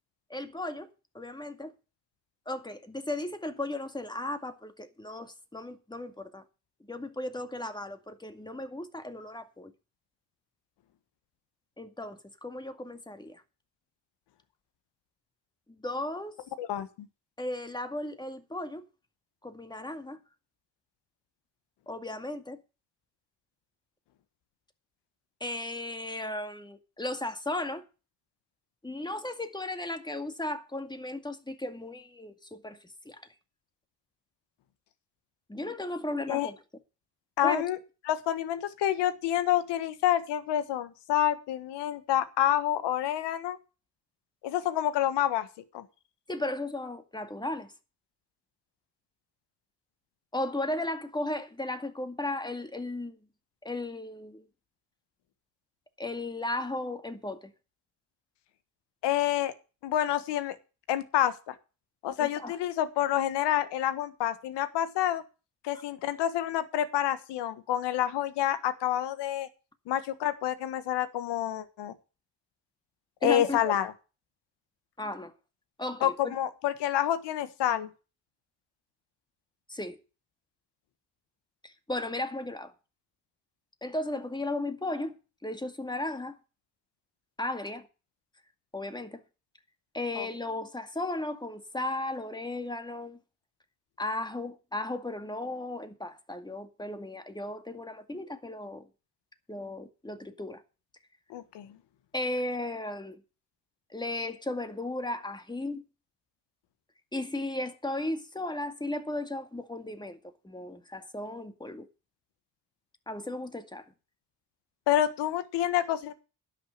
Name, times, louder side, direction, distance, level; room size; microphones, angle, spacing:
voice 1, 0.3-0.9 1.1-1.7 2.5-6.4 6.9-9.7 11.8-13.4 15.7-16.4 17.4-18.8 19.4-20.2 21.9-22.6 25.4-27.8 28.8-33.2 35.5-36.6 37.4-37.6 46.3-47.7 50.3-53.2 53.6-54.5 56.0-57.5 62.2-62.6 73.2-73.7 75.0-75.3 75.8-76.3 79.7-80.0 81.6-82.7 83.8-85.1 85.4-86.4 87.4-87.9 88.7-89.2 89.9-93.2 94.0-98.9 99.5-100.6 102.1-103.2 103.9-105.8 107.1-110.2 110.4-111.9 113.1-113.9, left 1 dB, 10° left, 2.1 m, -35 dB
voice 2, 37.4-37.8 38.0-43.6 44.4-45.5 45.7-45.8 59.0-59.5 59.8-60.5 60.9-61.5 62.0-65.2 65.6-69.5 69.9-71.9 73.2-73.9 76.0-77.9 90.1-90.3 101.3-101.7 114.9-116.1, left 12 dB, 80° left, 1.4 m, -28 dB
11.0 x 6.7 x 7.9 m
supercardioid pair, 65°, 41 cm